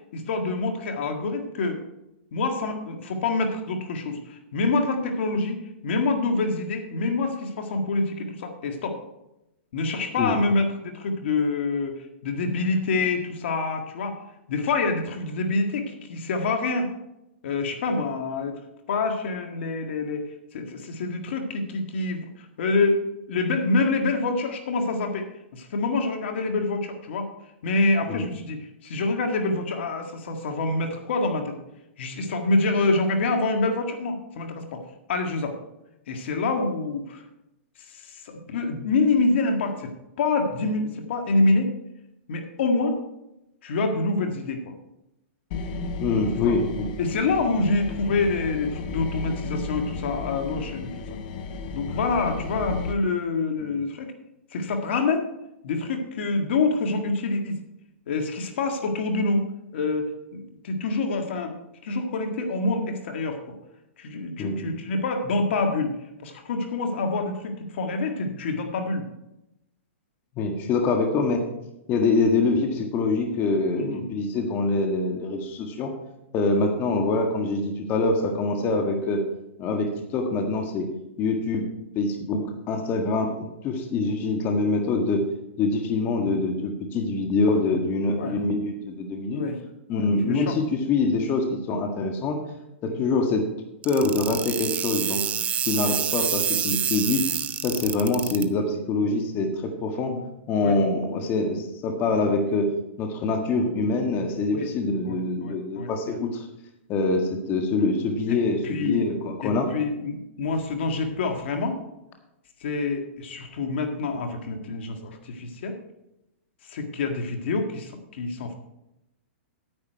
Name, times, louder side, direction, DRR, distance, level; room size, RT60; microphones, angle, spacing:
voice 1, 0.1-1.8 2.3-9.0 9.7-12.0 12.2-14.2 14.5-16.9 17.4-18.6 18.9-23.0 23.3-25.3 25.5-27.3 27.6-31.6 32.0-34.8 35.1-35.5 36.1-37.2 37.9-39.9 40.2-41.7 42.3-43.0 43.6-44.6 46.5-46.6 47.0-51.2 51.7-54.1 54.5-55.3 55.6-57.6 58.1-59.4 59.7-61.5 61.8-63.6 64.0-65.9 66.2-69.1 73.8-74.1 83.9-84.0 88.2-88.4 89.3-89.6 89.9-90.6 92.8-93.0 100.1-100.2 100.6-100.8 104.5-104.7 105.1-105.9 108.6-109.1 109.4-111.8 112.6-115.8 116.6-118.5, left 3 dB, 65° left, 5 dB, 1.8 m, -26 dB
sound 1, 45.5-52.9, left 4 dB, 50° left, 1.1 m, -33 dB
voice 2, 46.0-46.9 64.4-64.6 70.4-71.4 71.9-75.9 76.3-79.2 79.6-80.9 81.2-81.7 81.9-85.2 85.6-89.4 89.9-92.4 92.8-93.4 93.8-95.2 95.7-97.2 97.6-100.1 100.5-102.7 103.0-106.4 106.9-109.7, left 3 dB, 30° left, 3 dB, 1.6 m, -25 dB
sound 2, 93.8-98.4, right 9 dB, 20° right, 0.6 m, -27 dB
9.7 x 9.6 x 4.6 m, 0.87 s
hypercardioid pair, 135°, 7 cm